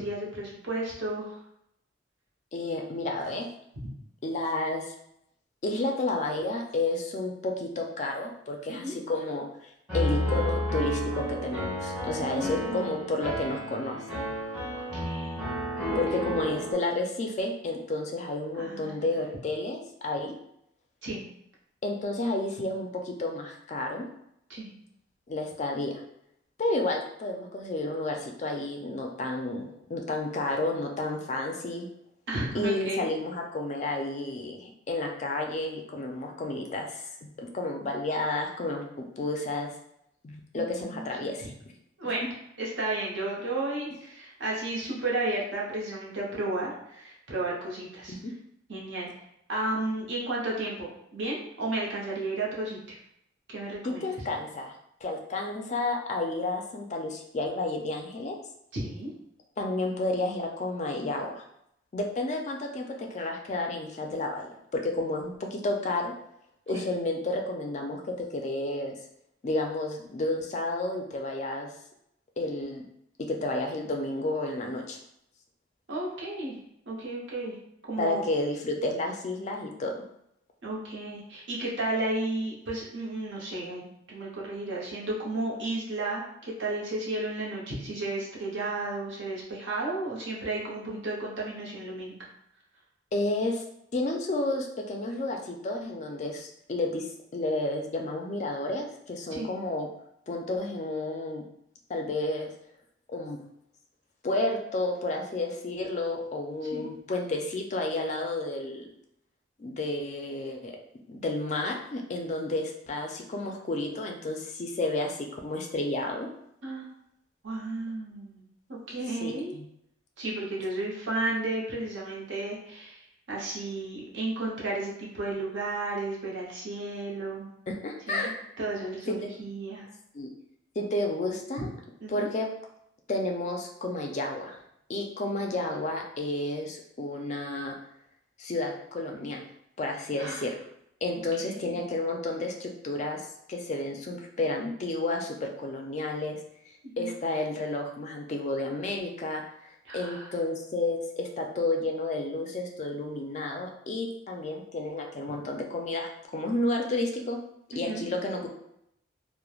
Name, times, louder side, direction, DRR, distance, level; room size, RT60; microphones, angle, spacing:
voice 1, 0.0-1.4 3.8-3.9 8.7-8.9 12.2-12.9 14.7-15.5 15.9-16.4 18.5-19.2 21.0-21.2 24.5-24.7 32.3-33.1 40.6-41.3 42.0-42.3 42.6-48.1 48.7-49.1 49.5-53.0 53.5-54.0 58.7-59.1 66.7-66.9 75.9-76.6 76.9-77.5 77.9-78.2 80.6-92.1 99.3-99.5 106.7-106.9 116.6-116.9 117.4-119.6 120.2-127.5 128.1-128.3 128.6-129.8 131.6-131.7 132.0-132.3 140.2-140.4 141.4-141.9 147.0-147.1 149.9-150.3 157.7-158.1, right 2 dB, 70° right, -4 dB, 0.8 m, -33 dB
voice 2, 2.5-3.5 4.2-4.9 5.6-9.4 9.9-14.3 16.0-20.3 21.8-24.1 25.3-25.9 26.6-31.9 32.5-39.7 40.2-41.5 48.1-48.3 53.8-54.7 55.0-58.4 59.6-61.4 61.9-66.1 66.7-68.9 69.4-71.7 72.4-72.8 73.3-75.0 78.0-79.9 93.1-93.6 93.9-99.9 100.3-101.4 101.9-102.5 103.1-103.4 104.2-108.9 109.6-110.7 111.1-116.3 119.2-119.7 127.7-128.4 129.1-129.3 130.1-130.3 130.8-131.7 132.1-132.5 133.1-134.6 134.9-137.8 138.4-139.4 139.8-140.5 141.0-143.2 143.5-146.4 147.0-157.4 157.8-158.5, left 2 dB, 35° left, 2 dB, 0.3 m, -31 dB
Piano, 9.9-16.7, equal, 5° right, 1.1 m, -31 dB
3.1 x 2.1 x 2.3 m, 0.76 s
head